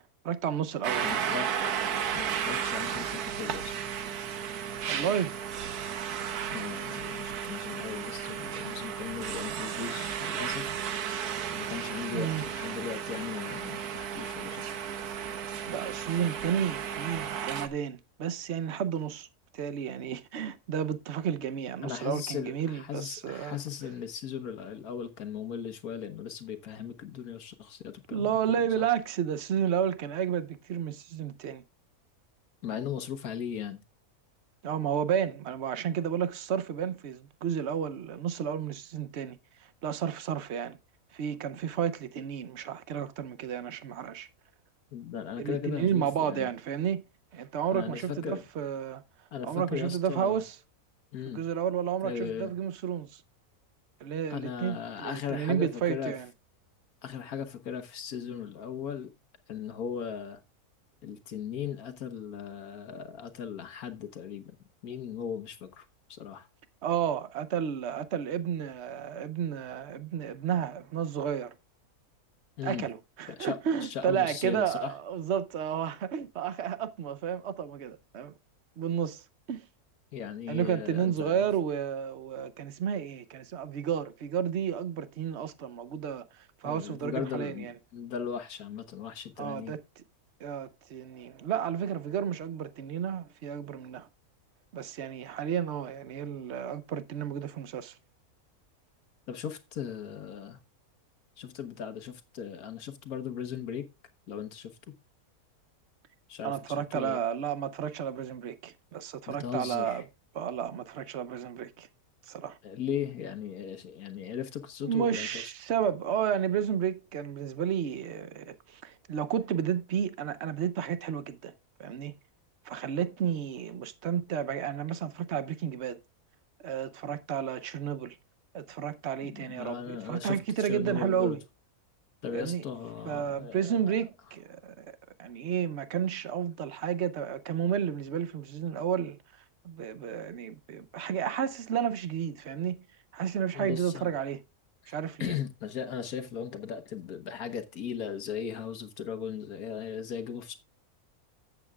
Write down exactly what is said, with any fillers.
اتفرجت على النص الاول. والله لا السيزون التاني فيه جمدان، بس يعني لحد نص بالتالي يعني ده باتفاق الجميع. انا النص الاول حاسس كان ال- جميل حاسس بس آه، حاسس ان السيزون الأ- الاول كان ممل شويه لانه لسه بيفهمك الدنيا والشخصيات والكلام لا ده والله كله، صح؟ بالعكس، ده السيزون الاول كان اجمد بكتير من السيزون التاني. مع انه مصروف عليه يعني. اه ما هو باين، ما انا عشان كده بقول لك الصرف باين في الجزء الاول، النص الاول من السيزون التاني. لا صرف صرف يعني. في كان في فايت لتنين، مش هحكي لك اكتر من كده يعني عشان ما احرقش. ده انا كده كده الاتنين مع هشوفه بعض يعني، يعني. فاهمني؟ يعني انت عمرك ما انا شفت ده فاكر في انا عمرك ما فاكر يا شفت ده في اسطى. هاوس في امم الجزء الاول، ولا عمرك شفت ده في جيم اوف ثرونز؟ اللي هي الاتنين انا اخر التنانين حاجه بيتفايتوا فاكرها يعني. في اخر حاجه فاكرها في السيزون الاول ان هو التنين قتل قتل حد تقريبا. مين هو مش فاكره بصراحه. اه قتل قتل ابن ابن ابن ابنها ابنها الصغير. امم اكله. شقه طلع نصين، كده. صح. بالظبط اه. قطمه، فاهم؟ قطمه كده، فاهم؟ بالنص. انه يعني كان آه، تنين انت صغير و... وكان اسمها ايه؟ كان اسمها فيجار. فيجار دي اكبر تنين اصلا موجوده في هاوس اوف دراجون فيجار ده حاليا يعني. ده الوحش عامه، وحش اه ده التنانين. الت... اه التنين. لا على فكره فيجار مش اكبر تنينه، في اكبر منها. بس يعني حاليا اه يعني هي ال- اكبر تنينه موجوده في المسلسل. طب شفت آه، شفت البتاع ده، شفت آه، انا شفت برضو بريزون بريك لو انت شفته. مش انا عارف انت اتفرجت شفته ولا لا. على لا ما اتفرجتش على بريزن بريك، بس اتفرجت على بتهزر. آه، لا ما اتفرجتش على بريزن بريك الصراحه. ليه يعني؟ يعني عرفت قصته ولا انت مش اصلا؟ سبب اه يعني بريزون بريك كان بالنسبه لي آه، لو كنت بديت بيه، انا انا بديت بحاجات حلوه جدا، فاهمني؟ فخلتني مستمتع بقى. انا مثلا اتفرجت على بريكنج باد، اتفرجت على تشيرنوبل، اتفرجت على ايه تاني يا ربي، انا انا اتفرجت على حاجات شفت كتيره جدا تشيرنوبل حلوه برضو. قوي. طب يا اسطى فاهمني؟ فبريزون بريك آه، يعني ايه، ما كانش افضل حاجه، تبقى- كان ممل بالنسبه لي في السيزون الاول. ب... ب... يعني ب... حاجه حاسس ان انا مفيش جديد، فاهمني؟ حاسس ان مفيش حاجه جديده بص اتفرج انا عليه. مش عارف ليه. انا شا- أنا شايف لو انت بدأت ب- بحاجة تقيلة زي هاوس اوف دراجون، زي زي جيم اوف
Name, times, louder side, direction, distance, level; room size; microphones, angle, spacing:
voice 1, 0.2-1.4 4.9-5.4 12.1-12.4 15.7-19.3 19.5-23.6 28.1-31.6 34.6-39.4 39.8-40.8 41.1-44.3 45.4-47.0 47.3-49.0 49.4-50.6 51.3-53.2 54.0-56.3 66.8-71.5 72.6-78.3 78.8-79.7 80.5-87.7 89.4-89.8 90.4-94.1 94.7-98.0 106.4-110.0 110.3-111.9 112.3-112.6 114.8-121.5 121.8-122.1 122.6-126.0 126.6-128.2 128.5-131.4 132.3-132.6 133.0-134.9 135.2-139.2 139.6-142.9 143.1-144.4 144.9-145.4, right 9 dB, 55° right, 0.9 m, -32 dB
sound 1, 0.8-17.7, right 8 dB, 85° right, 1.5 m, -34 dB
voice 2, 1.0-1.6 2.1-3.8 6.5-10.8 11.5-14.7 21.8-28.8 32.6-33.8 44.9-46.5 47.7-48.4 49.3-50.4 51.1-51.4 52.0-52.5 54.3-56.2 57.0-59.1 59.5-60.4 61.0-64.6 64.8-66.5 72.6-72.9 73.4-74.9 80.1-81.5 86.6-89.8 99.3-100.6 101.4-103.9 104.3-104.9 106.3-107.2 109.3-110.0 112.6-115.3 129.2-131.4 132.2-134.0 143.5-144.1 144.8-144.9 145.2-150.6, left 8 dB, 75° left, 1.6 m, -38 dB
13.5 x 8.0 x 2.3 m
omnidirectional pair, 1.6 m